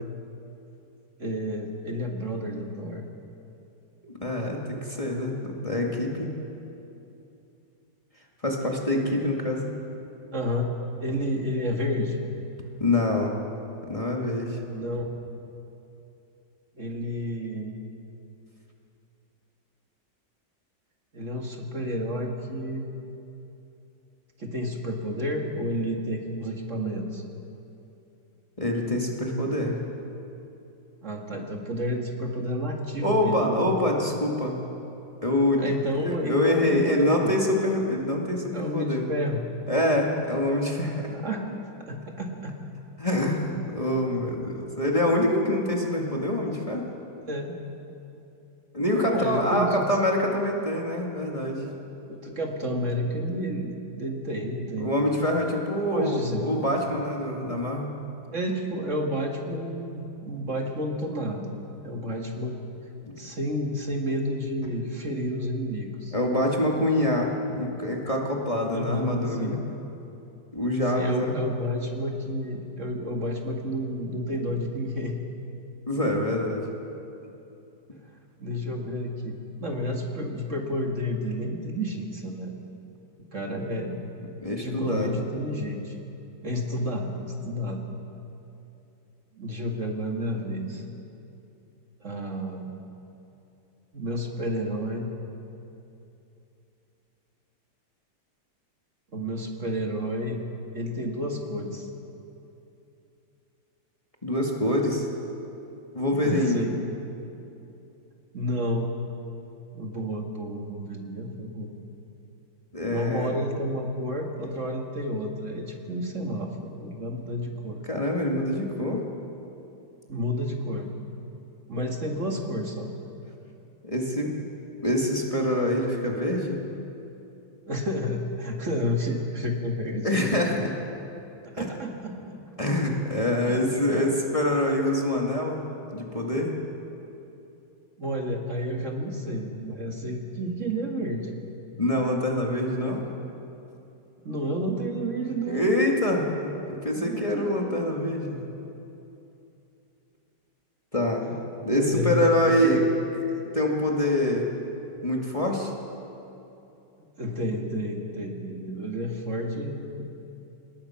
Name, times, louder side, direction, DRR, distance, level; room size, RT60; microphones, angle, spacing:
voice 1, 1.2-3.0 10.3-10.7 11.0-12.2 14.7-15.1 16.8-17.7 21.1-22.9 24.4-27.2 31.0-34.1 35.6-37.4 38.5-39.4 41.1-41.5 41.8-42.5 47.2-47.6 49.0-49.9 52.1-54.9 55.9-56.5 58.3-61.5 61.8-62.6 63.2-66.1 68.7-69.5 70.9-75.2 78.4-79.3 79.6-82.5 83.3-84.0 84.5-85.9 86.4-87.8 89.4-90.8 92.0-92.7 93.9-95.1 99.1-100.4 100.7-101.9 106.2-106.7 108.3-108.9 109.7-111.7 112.9-117.8 120.1-120.9 121.7-122.9 127.7-130.1 131.5-132.2 133.5-133.6 133.9-134.0 138.0-141.3 142.8-143.2 144.3-145.7 146.9-147.9 151.6-152.8 157.2-159.8, equal, 45° right, 1 dB, 2.2 m, -30 dB
voice 2, 4.0-6.3 8.4-9.7 12.8-13.4 13.9-14.6 28.6-29.8 33.0-34.6 35.2-35.7 36.1-39.0 39.7-41.2 43.0-46.9 48.7-51.7 54.8-58.0 66.1-69.6 70.5-71.4 75.9-76.6 84.4-85.1 104.2-105.1 105.9-106.7 112.7-113.3 117.8-119.1 123.8-124.4 124.8-126.6 130.0-130.7 131.6-131.7 132.6-135.6 135.9-136.5 141.8-143.0 145.5-148.4 150.9-151.3 151.6-152.9 153.5-154.5 155.0-155.7, left 1 dB, 20° left, -1 dB, 2.1 m, -25 dB
26.5 x 20.5 x 5.8 m, 2.8 s
omnidirectional pair, 1.9 m